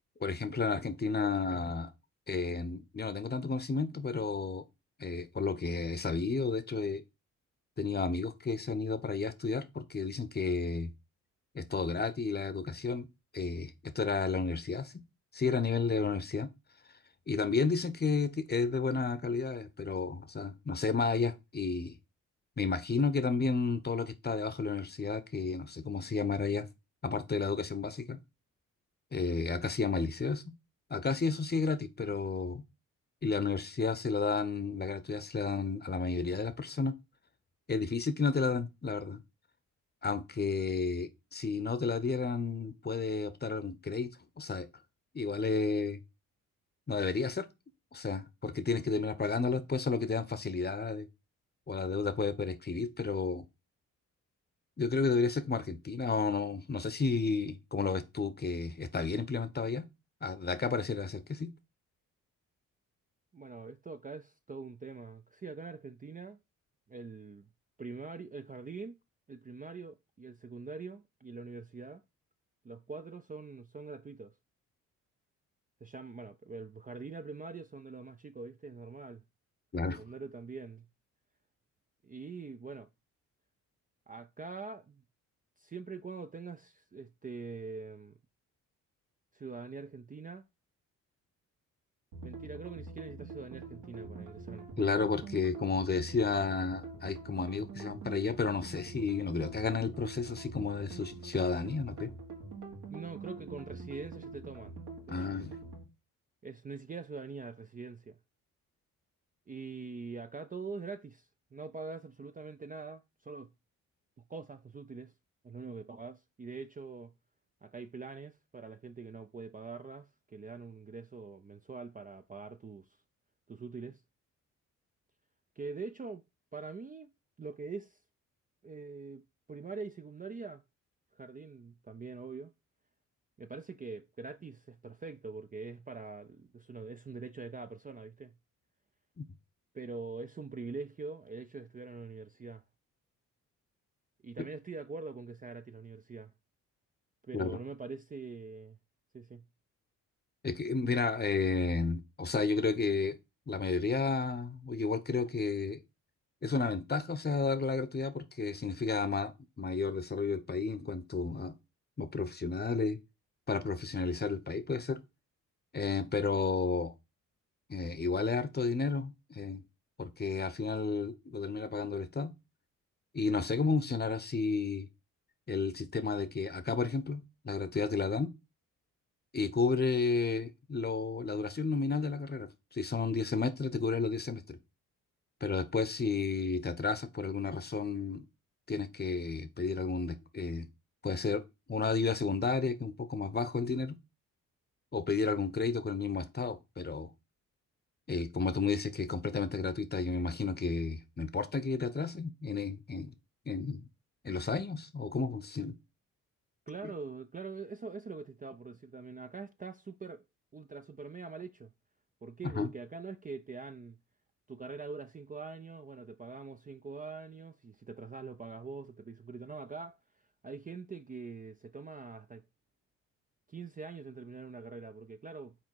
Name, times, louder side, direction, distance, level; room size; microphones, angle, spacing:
voice 1, 0.2-1.9 2.3-4.6 5.0-7.0 7.8-10.9 11.5-13.1 13.3-15.0 15.3-16.5 17.3-21.9 22.6-26.7 27.0-28.2 29.1-30.5 30.9-32.6 33.2-37.0 37.7-39.2 40.0-44.7 45.1-46.0 46.9-47.5 47.9-51.1 51.7-53.4 54.8-59.8 60.2-61.5 79.7-80.0 94.8-102.1 105.1-105.6 147.3-147.5 150.4-153.2 153.5-155.8 156.4-161.5 162.0-163.0 163.5-165.0 165.7-166.9 167.7-169.6 170.0-172.3 173.1-174.9 175.5-178.3 179.3-184.6 185.4-188.2 188.7-190.7 191.0-191.4 191.7-194.0 194.9-197.1 198.1-203.1 203.5-203.9 204.2-205.8 212.5-212.7, left 4 dB, 25° left, 0.9 m, -32 dB
voice 2, 63.3-66.4 66.9-67.5 67.8-69.0 69.3-72.0 72.6-74.3 75.8-79.2 79.9-80.9 82.0-82.9 84.1-85.0 85.6-88.1 89.3-90.4 92.2-94.9 102.9-104.8 105.1-105.3 106.4-108.2 109.5-113.5 114.3-115.1 115.4-117.1 117.6-122.9 123.5-124.0 125.6-126.2 126.5-127.1 127.4-128.0 128.6-130.6 131.1-132.5 133.4-138.3 139.7-142.6 144.2-146.3 147.3-148.8 149.1-149.4 206.7-210.2 210.5-211.7 212.2-214.0 214.5-220.0 220.4-222.4 223.5-225.5, right 4 dB, 20° right, 0.5 m, -44 dB
sound 1, 92.1-105.8, right 4 dB, 65° right, 1.9 m, -45 dB
6.0 x 4.4 x 4.6 m
hypercardioid pair, 40°, 42 cm